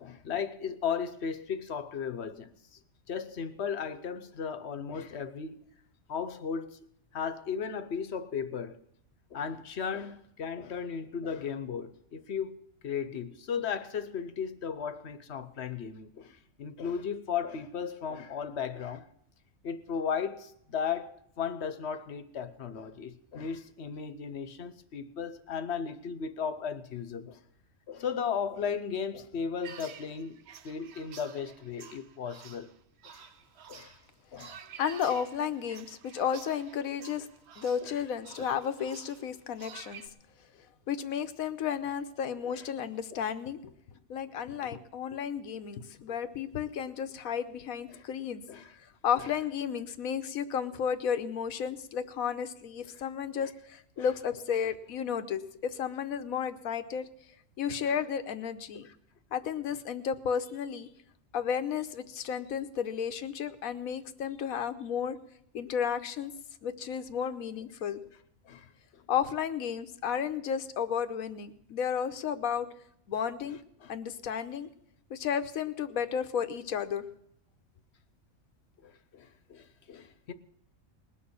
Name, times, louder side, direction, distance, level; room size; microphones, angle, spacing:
voice 1, 0.0-2.5 3.1-5.5 6.1-6.8 7.1-8.8 9.3-19.0 19.6-27.4 27.9-30.4 30.6-32.7 33.0-33.2 33.7-33.9 34.3-34.6 37.8-38.0 43.1-43.2 47.9-48.0 48.5-48.7 54.0-54.1 68.5-68.7 73.8-73.9 78.8-80.3, left 7 dB, 55° left, 1.1 m, -35 dB
sound 1, 29.6-40.1, right 8 dB, 55° right, 0.9 m, -51 dB
voice 2, 34.8-37.3 37.6-40.0 40.9-43.6 44.1-48.4 49.0-57.1 57.6-58.9 59.3-60.9 61.3-65.2 65.5-66.3 66.6-68.0 69.1-72.7 73.1-73.6 73.9-74.7 75.1-77.0, left 8 dB, 90° left, 1.3 m, -33 dB
20.0 x 6.7 x 7.1 m
omnidirectional pair, 1.4 m